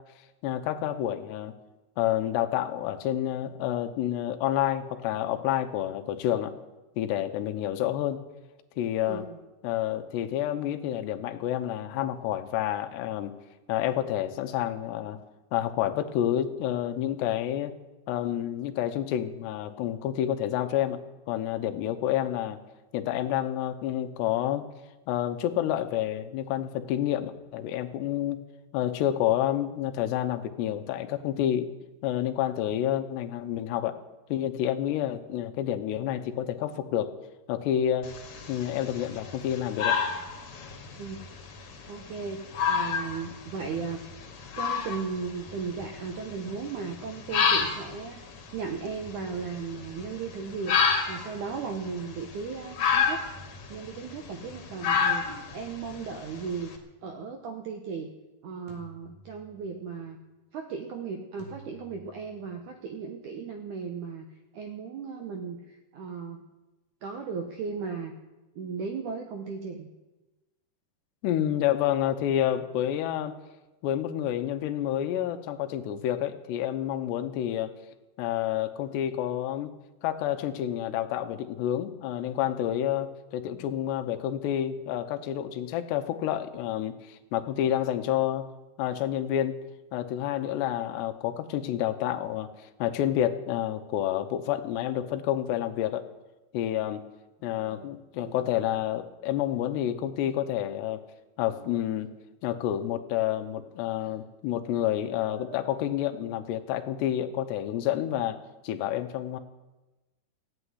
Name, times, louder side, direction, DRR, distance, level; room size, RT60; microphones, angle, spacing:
voice 1, 0.4-1.5 2.0-6.6 7.0-8.2 8.8-9.3 9.6-13.4 13.7-15.2 15.5-17.7 18.1-21.0 21.3-22.6 22.9-24.6 25.1-28.4 28.7-31.7 32.0-34.0 34.3-37.1 37.5-38.1 38.5-40.0 71.2-73.4 73.8-77.8 78.2-79.7 80.0-88.5 88.8-89.6 89.9-96.1 96.5-97.0 97.4-101.0 101.4-102.1 102.4-109.4, left 11 dB, 80° left, 8 dB, 2.9 m, -29 dB
voice 2, 9.0-9.4 41.0-41.2 41.6-42.4 42.7-44.2 44.6-50.7 51.1-53.2 53.7-56.7 57.0-58.1 58.4-60.2 60.5-64.3 64.5-66.4 67.0-68.1 68.5-69.9 71.2-71.3 83.5-83.7 84.1-84.2 85.2-85.3 97.5-97.9 98.2-98.4 105.3-105.6, right 5 dB, 85° right, 4 dB, 1.7 m, -36 dB
sound 1, 38.0-56.7, left 6 dB, 50° left, 2.6 m, -31 dB
sound 2, 56.8-57.1 58.7-59.8 61.4-62.6, right 2 dB, 50° right, 3.3 m, -51 dB
15.5 x 8.9 x 9.7 m, 1.1 s
omnidirectional pair, 5.1 m